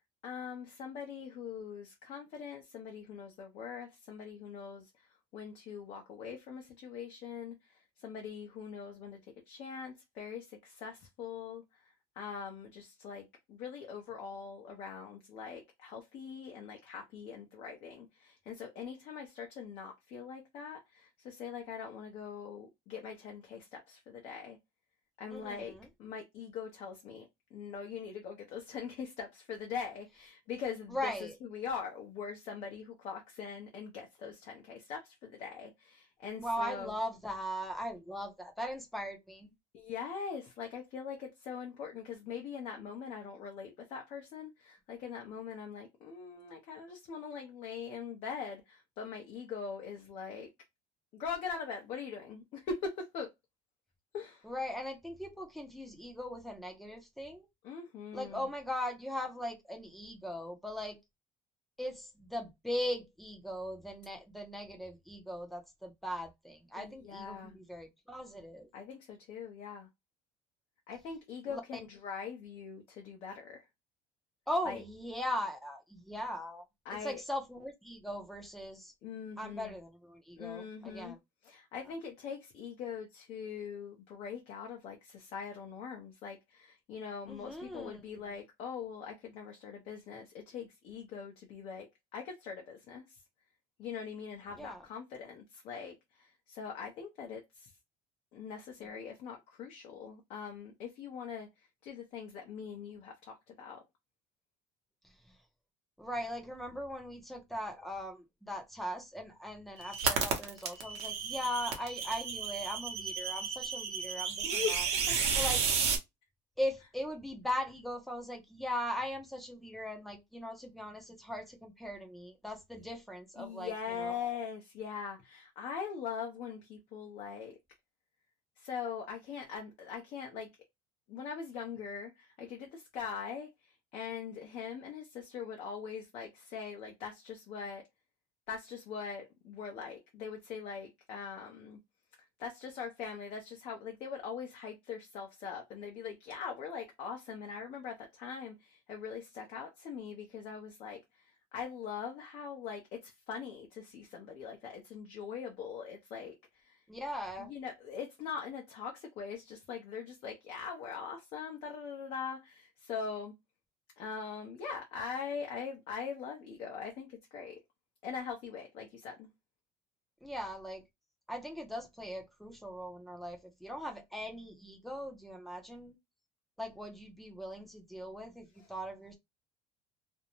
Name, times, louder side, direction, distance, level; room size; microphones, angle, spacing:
voice 1, 0.2-9.2 9.5-24.6 25.2-25.7 26.0-36.9 39.7-50.5 51.1-53.3 54.1-54.5 57.6-58.4 66.8-67.5 68.7-69.9 70.9-73.7 74.6-74.8 76.8-77.2 79.0-79.7 80.4-81.2 81.4-91.9 92.1-93.2 93.8-97.7 98.3-103.8 114.4-115.2 123.4-127.5 128.6-130.5 131.1-137.8 138.5-141.8 142.4-156.8 157.4-163.3 164.0-167.6 168.0-169.3 178.6-178.7, left 6 dB, 50° left, 0.6 m, -42 dB
voice 2, 25.3-25.9 30.9-31.4 36.4-39.5 54.4-57.5 58.1-61.0 61.8-68.7 71.5-71.6 74.5-76.6 77.0-78.9 79.4-81.2 87.3-88.0 94.6-94.8 106.0-114.8 115.3-115.6 116.6-124.2 156.9-157.5 170.2-170.8 171.3-176.0 176.6-179.2, equal, ahead, 0.6 m, -39 dB
sound 1, 109.8-116.0, right 6 dB, 55° right, 0.8 m, -32 dB
2.6 x 2.1 x 2.9 m
cardioid pair, 165°, 13 cm